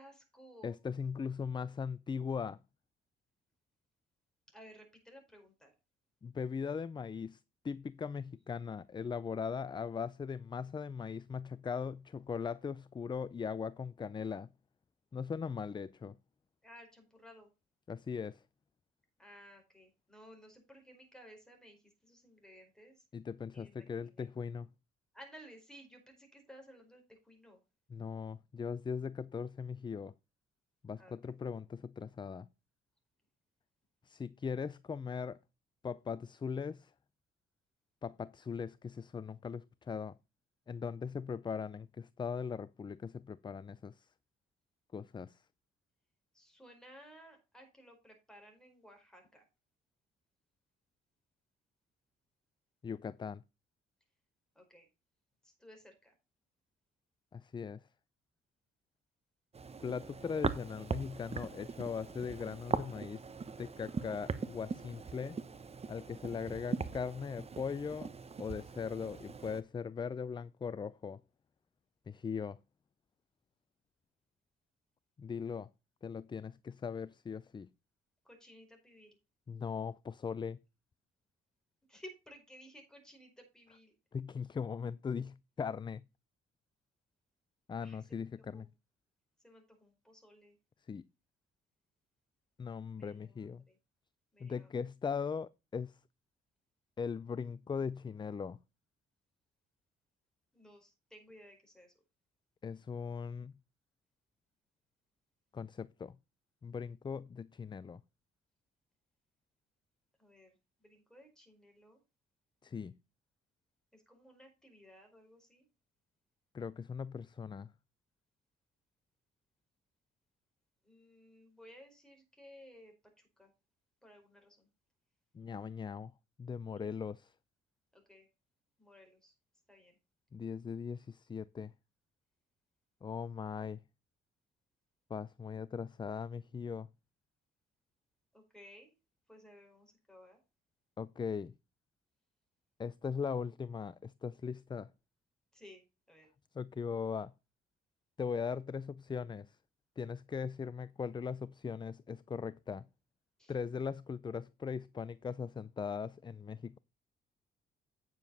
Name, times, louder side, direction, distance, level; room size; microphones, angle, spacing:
voice 1, 0.0-0.8 4.5-5.7 16.6-17.5 19.2-23.0 23.5-24.3 25.1-27.6 31.0-31.4 46.3-49.4 54.5-54.9 55.4-56.1 78.2-79.2 81.9-83.9 87.8-88.2 88.5-88.6 89.4-90.6 93.0-93.8 94.3-94.7 100.5-101.9 110.2-112.0 113.9-115.7 120.8-123.5 124.0-124.7 126.8-127.0 127.9-128.3 128.8-129.3 129.7-130.0 138.3-138.9 139.3-140.4 145.5-146.3 153.4-153.5, equal, 5° left, 4.8 m, -57 dB
voice 2, 0.6-2.6 6.2-7.4 7.6-14.5 15.1-16.2 17.9-18.4 23.1-24.7 27.9-30.1 30.8-32.5 34.1-35.4 35.8-36.9 38.0-40.2 40.7-44.1 44.9-45.4 52.8-53.4 57.3-57.8 59.8-63.2 63.6-65.4 65.9-68.1 68.4-71.2 72.1-72.6 75.2-75.7 76.0-77.7 79.5-80.6 84.1-86.0 87.7-88.7 90.9-91.1 92.6-93.6 94.4-96.0 97.0-98.6 102.6-103.5 105.5-106.2 106.6-108.0 112.6-112.9 116.5-117.7 125.3-126.1 126.4-127.3 130.3-131.7 133.0-133.8 135.1-136.9 141.0-141.5 142.8-144.9 146.5-147.3 148.2-149.6 150.0-152.9 153.5-156.8, left 6 dB, 25° left, 0.4 m, -39 dB
sound 1, 59.5-69.6, right 5 dB, 30° right, 1.1 m, -41 dB
9.1 x 7.2 x 4.0 m
cardioid pair, 90°, 20 cm